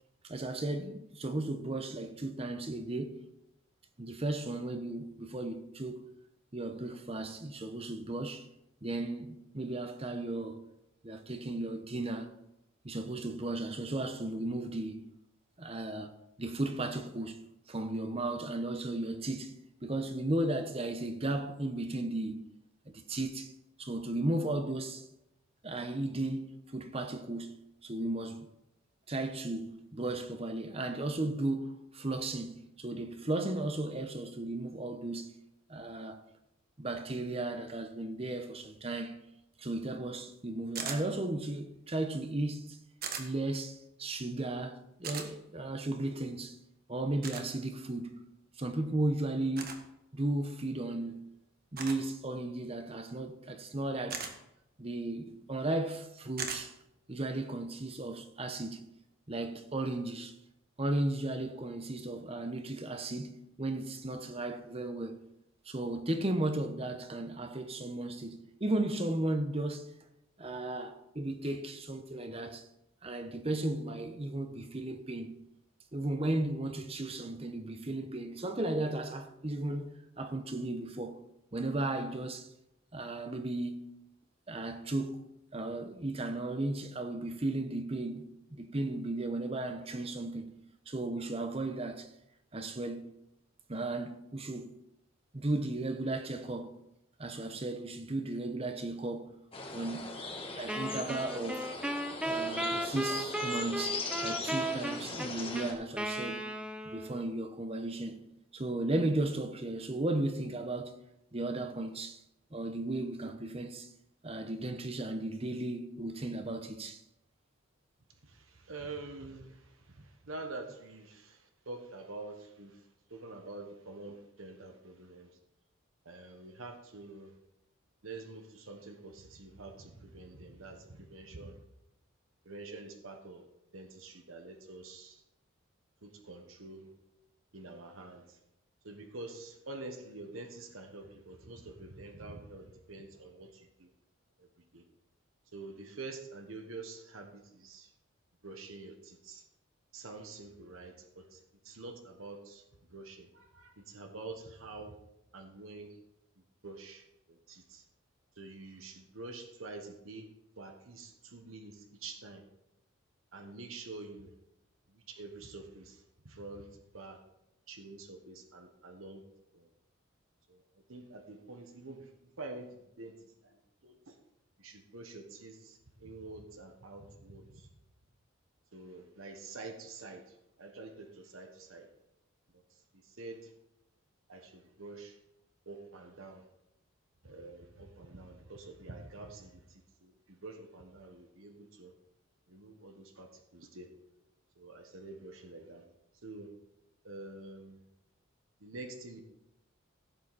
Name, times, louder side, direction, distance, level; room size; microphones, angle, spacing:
voice 1, 0.2-3.2 4.0-6.1 6.5-8.5 8.8-10.6 11.0-12.3 12.8-15.1 15.6-16.1 16.4-19.5 19.8-22.5 22.9-23.5 23.8-25.1 25.6-27.6 27.8-28.5 29.1-35.3 35.7-36.2 36.8-39.2 39.6-42.8 43.2-46.6 46.9-48.2 48.6-49.7 50.1-51.3 51.7-54.2 54.8-56.7 57.1-58.8 59.3-60.4 60.8-65.2 65.6-69.9 70.4-72.6 73.0-75.4 75.9-79.9 80.2-81.2 81.5-82.5 82.9-83.9 84.5-85.2 85.5-88.3 88.5-90.5 90.9-92.1 92.5-93.1 93.7-94.7 95.3-96.7 97.2-99.3 99.7-101.6 102.2-106.4 106.9-108.2 108.5-111.0 111.3-112.2 112.5-113.9 114.2-117.0, right 2 dB, 30° right, 1.0 m, -35 dB
sound 1, 40.8-41.0 43.0-43.3 45.0-45.3 47.2-47.5 49.6-49.8 51.8-52.0 54.1-54.3 56.4-56.6, right 6 dB, 45° right, 1.4 m, -37 dB
sound 2, 99.5-105.7, left 3 dB, 25° left, 1.6 m, -40 dB
Wind instrument woodwind instrument, 100.7-107.3, right 1 dB, 5° right, 0.6 m, -36 dB
voice 2, 118.2-125.3 126.0-127.3 128.0-131.6 132.4-133.4 133.7-135.2 136.0-136.9 137.5-138.4 138.8-143.9 144.4-144.5 144.7-144.8 145.5-147.9 148.4-149.4 149.9-152.6 152.9-154.9 155.3-156.0 156.6-157.8 158.4-160.3 160.6-162.4 163.3-164.3 164.9-167.2 167.7-169.2 169.5-169.7 170.5-170.6 170.9-174.2 174.6-177.7 178.7-181.9 182.9-183.5 184.3-185.2 185.7-186.5 187.2-191.9 192.5-193.9 194.6-195.8 196.2-196.5 197.0-197.8 198.6-199.2, right 3 dB, 90° right, 1.3 m, -47 dB
16.5 x 7.6 x 4.2 m
head